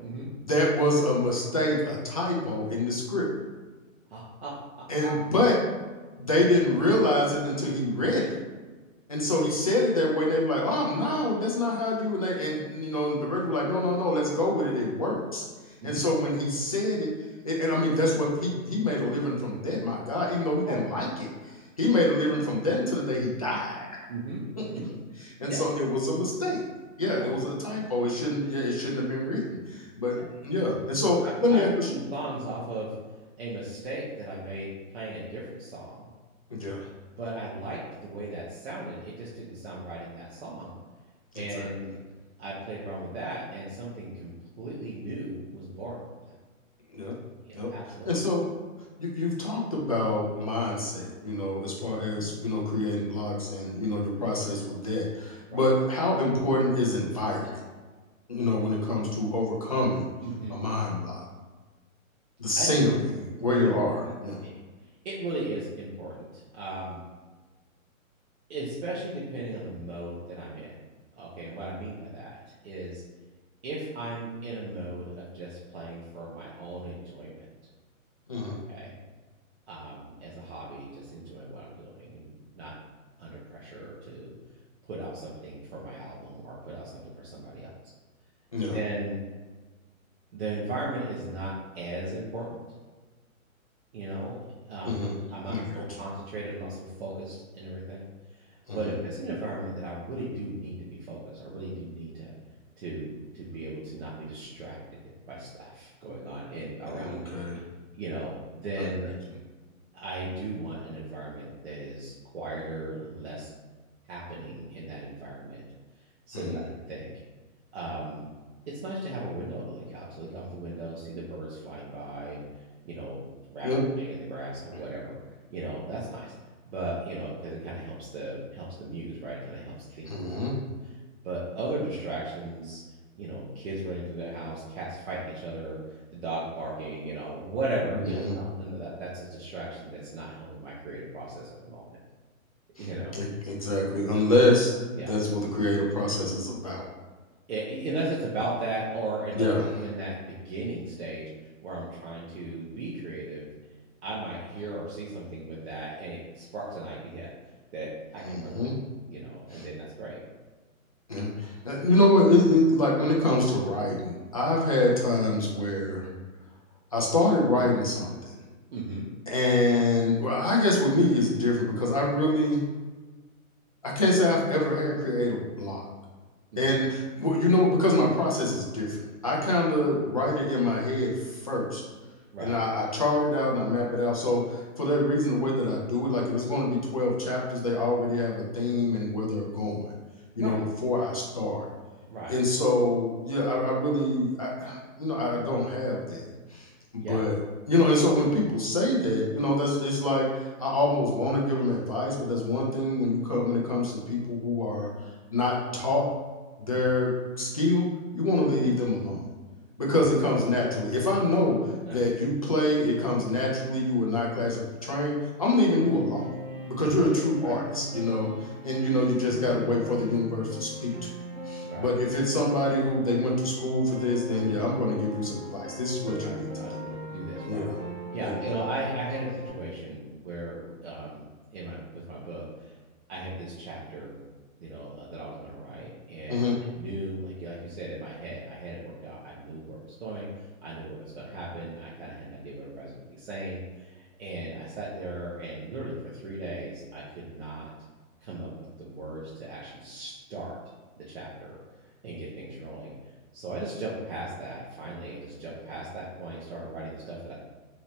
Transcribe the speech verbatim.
That was a mistake, a typo in the script. And but they didn't realize it until he read it. And so he said it that way. They were like, "Oh no, that's not how you." And, they, and you know, the director was like, "No, no, no, let's go with it. It works." And so when he said it, and, and I mean, that's what he he made a living from that. My God, even though he didn't like it, he made a living from that until the day he died. Mm-hmm. And yeah. So it was a mistake. Yeah, it was a typo. It shouldn't. Yeah, it shouldn't have been written. But yeah, and so I, let me I ask you. Songs off of a mistake that I made playing a different song. Yeah. But I liked the way that sounded. It just didn't sound right in that song. And exactly. I played around with that, and something completely new was born. Yeah. You know, yeah. And so you, you've talked about mindset, you know, as far as, you know, creating blocks and, you know, your process with that. But how important is environment, you know, when it comes to overcoming mm-hmm. a mind block? The scenery, where you are. Yeah. It really is important. Um, especially depending on the mode that I'm in. Okay, and what I mean by that is if I'm in a mode of just playing for my own enjoyment, mm-hmm. okay, um, as a hobby, just enjoy what I'm doing, not under pressure to put out something for my album or put out something for somebody else, yeah. then the environment is not as important. You know, um, mm-hmm. I'm not so concentrated, I'm not so focused and everything. But if it's an environment that I really do need to be focused, I really do need to to to be able to not be distracted by stuff going on in around me, you know, then I do want an environment that is quieter, less happening in that environment, so that I can think. Um, it's nice to have a window to look out, to look out the window, see the birds flying by, and you know, rabbits playing in the grass or whatever. You know, that's nice. But you know, because it kind of helps the helps the muse, right? Kind of helps keep it mm-hmm. But other distractions, you know, kids running through the house, cats fighting each other, the dog barking, you know, whatever. Mm-hmm. You know, that that's a distraction that's not helping my creative process at the moment. You know, exactly. Unless yeah. that's what the creative process is about. It, unless it's about that, or in, yeah. in that beginning stage where I'm trying to be creative. I might hear or see something with that, and it sparks an idea that I can mm-hmm. run, you know, and then that's great. And you know what? It, it, like when it comes to writing, I've had times where I started writing something, mm-hmm. and well, I guess with me it's different because I really, I can't say I've ever had a creative block, and well, you know, because my process is different. I kind of write it in my head first. Right. And I, I chart it out and I map it out. So for that reason, the way that I do it, like if it's going to be twelve chapters, they already have a theme and where they're going, you right. know, before I start. Right. And so, yeah, I, I really, I, you know, I don't have that. Yeah. But, you know, and so when people say that, you know, that's it's like I almost want to give them advice, but that's one thing when you come when it comes to people who are not taught their skill, you want to leave them alone because it comes naturally. If I know that you play, it comes naturally, you were not classically trained, I'm leaving you alone because you're a true artist, you know, and you know, you just gotta wait for the universe to speak to you. Right. But if it's somebody who they went to school for this, then yeah, I'm gonna give you some advice. This is what you need to do. Yeah. Yeah, you know, I, I had a situation where um, in my with my book, I had this chapter, you know, uh, that I was gonna write, and mm-hmm. I knew, like, like you said, in my head, I had it worked out. I knew where it was going. I knew what was going to happen. I kind of had an idea what everybody's going to be saying. And I sat there, and literally for three days, I could not come up with the words to actually start the chapter and get things rolling. So I just jumped past that. Finally, just jumped past that point, started writing the stuff that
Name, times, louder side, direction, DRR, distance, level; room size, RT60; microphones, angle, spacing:
voice 1, 0.4-3.3 4.9-5.6 6.2-8.3 9.1-17.1 17.4-21.3 21.8-24.1 25.2-26.6 27.0-31.9 36.5-36.9 41.5-41.7 46.9-47.1 47.5-47.7 48.1-48.5 49.0-57.6 58.3-60.1 60.5-61.2 62.4-62.9 63.4-64.4 78.3-78.6 88.5-88.8 94.8-95.1 95.5-95.8 98.7-98.9 106.9-107.6 108.8-108.9 116.3-116.5 123.6-123.8 130.1-130.5 138.0-138.3 142.8-142.9 143.1-146.9 149.3-149.7 158.2-158.7 159.5-159.7 161.1-166.1 166.9-168.4 169.3-172.6 173.8-175.9 176.6-181.8 182.4-189.9 190.4-191.7 192.3-196.2 196.5-197.4 197.7-204.9 205.3-206.1 206.6-207.1 207.4-207.9 208.1-209.2 209.8-216.2 216.7-221.1 221.4-226.8 227.5-227.8 228.2-228.3 236.3-236.6, left 2 dB, 30° left, -3 dB, 0.4 m, -26 dB
voice 2, 4.1-4.5 4.8-5.4 15.8-16.0 20.6-21.1 24.1-24.9 25.4-25.6 27.2-27.3 27.7-27.8 30.2-30.3 31.2-32.9 33.4-36.1 37.2-40.7 41.3-42.0 42.4-46.2 47.4-48.1 52.1-52.2 55.5-55.7 60.2-60.6 62.6-62.8 63.1-63.9 64.4-64.5 65.0-67.0 68.5-70.8 71.2-72.3 72.6-73.0 73.6-77.4 78.5-78.9 79.7-82.7 83.2-84.3 84.9-87.7 88.7-89.2 90.3-92.6 93.9-94.4 94.7-95.0 95.3-98.0 98.3-102.3 102.8-104.8 105.3-107.4 108.0-109.2 109.9-113.5 114.1-115.6 116.3-117.1 117.7-118.2 118.7-122.4 122.8-123.2 123.5-125.2 125.5-126.3 126.6-130.4 131.2-132.8 133.2-142.0 142.8-143.2 145.0-145.1 147.5-149.5 149.8-153.5 154.0-157.3 157.7-158.7 159.1-160.2 168.7-169.0 176.5-176.8 182.3-182.6 189.5-189.7 190.4-190.6 190.9-191.1 192.1-192.3 197.0-197.2 209.9-210.1 211.9-212.0 216.9-217.0 217.3-217.5 221.6-221.9 226.0-227.6 228.1-231.2 231.5-232.8 233.1-234.2 234.6-247.7 248.2-250.6 251.0-251.6 252.0-257.3, right 2 dB, 50° right, -7 dB, 0.8 m, -37 dB
Piano, 215.8-229.5, equal, 70° right, 1.1 m, -39 dB
3.0 x 2.8 x 3.0 m, 1.3 s
hypercardioid pair, 155°, 42 cm